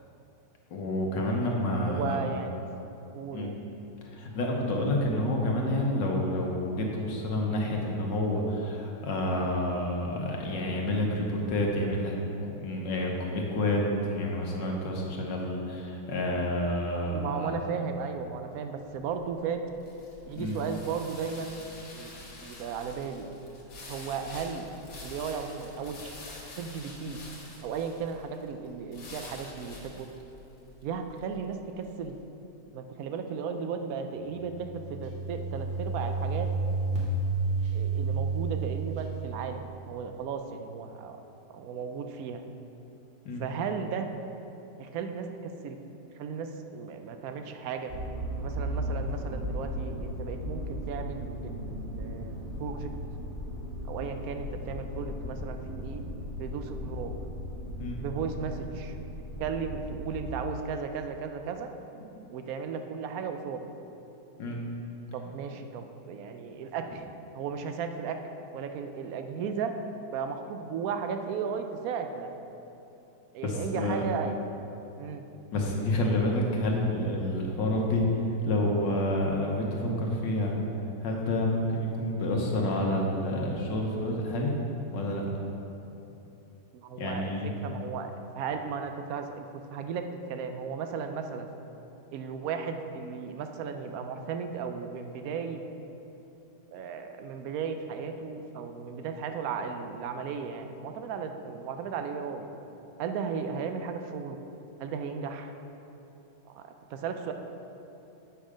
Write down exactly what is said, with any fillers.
وكمان هو لمّا يعني قُل، إمم. قُل. لأ، أنا كنت هاقول لك إن هو كمان يعني لو لو جيت تبُص لها من ناحية إن هو آآ يعني يعمل لك ريبورتات، يعمل لك م آآ ك أكواد، يعني مثلًا أنت مثلًا شغّال ما هو أنا آآ فاهم أيوه، ما هو أنا فاهم، بس برضه فاهم، ييجي إمم. سؤال برضه دايمًا بيبقى على بالي، هو هل الAI أصلًا أو ChatGPT أو أيًا كان الحاجات ال ال اللي فيها الحاجات دي الchatbot دي هتخلّي الناس تكسّل؟ ما أنت خلّي بالك الAI دلوقتي بقى تقريبًا داخل في تلات تلات أرباع الحاجات آآ اللي موجودة تقريبًا في العالم، هو خلاص يعني هو هو موجود فيها، إمم. فهل ده هيخلّي الناس تكسّل، يخلّي الناس ما ما تعملش حاجة؟ مثلًا، مثلًا، مثلًا دلوقتي أنت بقيت ممكن تعمل الproject أو أيًا كان أنت بتعمل project مثلًا في إيه، بدوسة زرار، إمم. بvoice message تتكلم تقول أنت عاوز كذا، كذا، كذا، كذا، ويتعمل لك كل حاجة قصادك. إمم. طب ماشي، طب يعني الأكل، هو مش هيساعد في الأكل، ولكن الأجهزة بقى محطوط جواها حاجات إيه آي تساعد في الأكل، يعني بس أي حاجة. إمم. بس دي خلّي بالك، هل الحوارات دي لو لو جيت تفكّر فيها، هل ده ممكن يكون بيأثّر على ال الشغل في الوقت الحالي والّا لأ؟ ما هو يعني الفكرة، ما هو هل ما أنا كنت عايز كنت هاجي لك في الكلام، هو مثلًا، مثلًا الواحد اللي مثلًا يبقى مُعتمد أو من بداية آآ من بداية حياته أو من بداية حياته الع العملية يعني، مُعتمد على مُعتمد على الAI، هل ده هي هيعمل حاجة في شغله؟ هل ده هينجح؟ ما كنت هاسألك سؤال.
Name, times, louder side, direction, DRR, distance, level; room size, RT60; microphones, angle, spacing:
voice 1, 0.7-2.2 3.3-3.5 4.0-12.1 12.6-17.5 20.3-20.6 43.2-43.4 57.8-58.0 64.4-64.6 73.4-74.1 75.5-78.1 78.4-80.5 81.0-84.5 84.9-85.3 87.0-87.6, left 1 dB, 80° left, 0 dB, 1.7 m, -29 dB
voice 2, 1.9-2.7 3.1-3.6 17.1-19.6 20.3-21.6 21.9-23.3 23.9-24.7 25.0-26.2 26.6-27.2 27.6-30.1 30.8-32.2 32.7-36.5 37.7-41.2 41.5-42.4 43.4-44.1 44.8-45.8 46.2-47.9 48.4-52.9 53.9-56.0 56.4-57.1 58.0-58.9 59.4-61.7 62.3-63.7 65.1-67.0 67.3-68.2 68.5-69.7 70.1-72.3 73.3-74.4 75.0-75.2 86.7-87.3 87.6-89.5 89.7-90.0 90.3-91.5 92.1-95.6 96.7-102.5 103.0-104.4 104.8-105.5 106.5-107.3, right 6 dB, 70° right, 6 dB, 0.9 m, -35 dB
sound 1, 19.0-32.1, left 2 dB, 60° left, 1.7 m, -47 dB
sound 2, 34.3-40.0, right 3 dB, 45° right, 1.9 m, -31 dB
Motor vehicle (road), 47.9-60.2, equal, 20° right, 2.0 m, -37 dB
8.3 x 5.6 x 5.0 m, 2.9 s
omnidirectional pair, 1.9 m